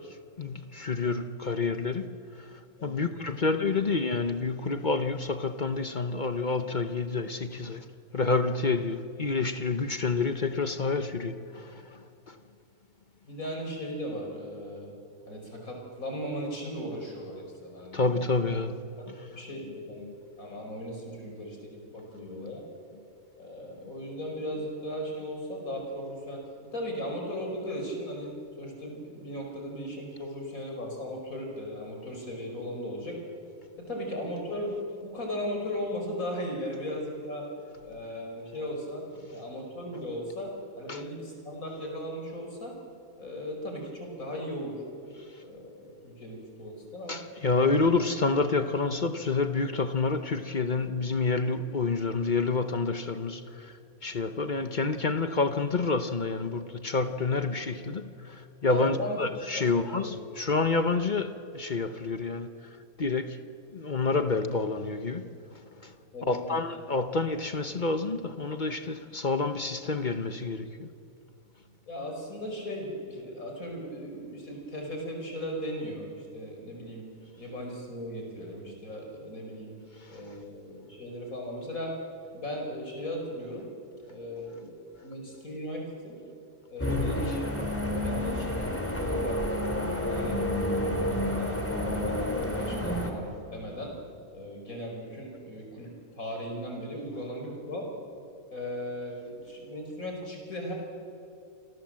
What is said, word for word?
sürüyor kariyerleri. Ama büyük kulüplerde öyle değil yani. Büyük kulüp alıyor, sakatlandıysan da alıyor altı ay, yedi ay, sekiz ay. Rehabilite ediyor, iyileştiriyor, güçlendiriyor, tekrar sahaya sürüyor. Bir de hani şey de var. eee, Hani sakatlanmaman için de uğraşıyorlar ekstradan. Tabii tabii ya. Hafif bir şey değil. Hani aman oynasın çocuklar işte gibi bakılıyor olaya. Eee, O yüzden birazcık daha şey olsa daha profesyonel. Tabii ki amatör oldukları için hani sonuçta bir noktada bir işin profesyonel varsa amatörü de amatör seviyede olan da olacak. E tabii ki amatör bu kadar amatör olmasa daha iyi. Yani birazcık daha eee, şey olsa amatör bile olsa hani belli bir standart yakalanmış olsa eee, tabii ki çok daha iyi olur eee, Türkiye'deki futbol açısından ama Ya öyle olur, standart yakalansa bu sefer büyük takımlara Türkiye'den bizim yerli oyuncularımız, yerli vatandaşlarımız şey yapar. Yani kendi kendine kalkındırır aslında, yani burada çark döner bir şekilde. ya Yabancı ben de da şey olmaz. Şu an yabancı şey yapılıyor yani. Direkt onlara bel bağlanıyor gibi. evet, Alttan evet. alttan yetişmesi lazım da onu da işte sağlam bir sistem gelmesi gerekiyor. Ya aslında şey, e, atıyorum e, işte T F F bir şeyler deniyor. İşte ne bileyim yabancı sınırı getirelim işte ya ne bileyim e, şeyleri falan. Mesela ben e, şeyi hatırlıyorum. E, Manchester United'ın e, ilk e, şeyi e, yani e, başkanı demeden e, genel bütün e, kulüp tarihinden beri uygulanan bir kural. E, Manchester United çıktığı her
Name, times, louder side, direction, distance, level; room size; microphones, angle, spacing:
voice 1, 0.1-7.9 8.1-12.4 17.9-19.2 20.0-20.1 22.3-22.5 40.9-41.0 47.1-53.7 54.0-62.5 63.0-63.4 63.7-65.9 66.3-70.9 80.1-80.4 86.9-87.1, left 3 dB, 40° left, 0.9 m, -29 dB
voice 2, 13.3-14.9 15.3-18.1 19.3-20.1 20.4-22.6 23.4-26.4 26.7-28.3 28.6-33.2 33.8-34.7 35.0-37.5 37.8-39.0 39.3-42.8 43.2-44.8 45.4-47.2 58.7-59.2 59.6-59.7 60.0-60.2 66.1-66.6 71.9-77.1 77.4-79.8 80.1-82.0 82.3-83.7 84.1-86.2 86.7-87.7 88.0-90.7 91.0-91.6 91.9-94.0 94.3-97.9 98.5-100.7, equal, 70° left, 5.4 m, -37 dB
sound 1, 86.8-93.1, left 1 dB, 10° left, 3.1 m, -29 dB
29.5 x 26.0 x 7.6 m
omnidirectional pair, 1.5 m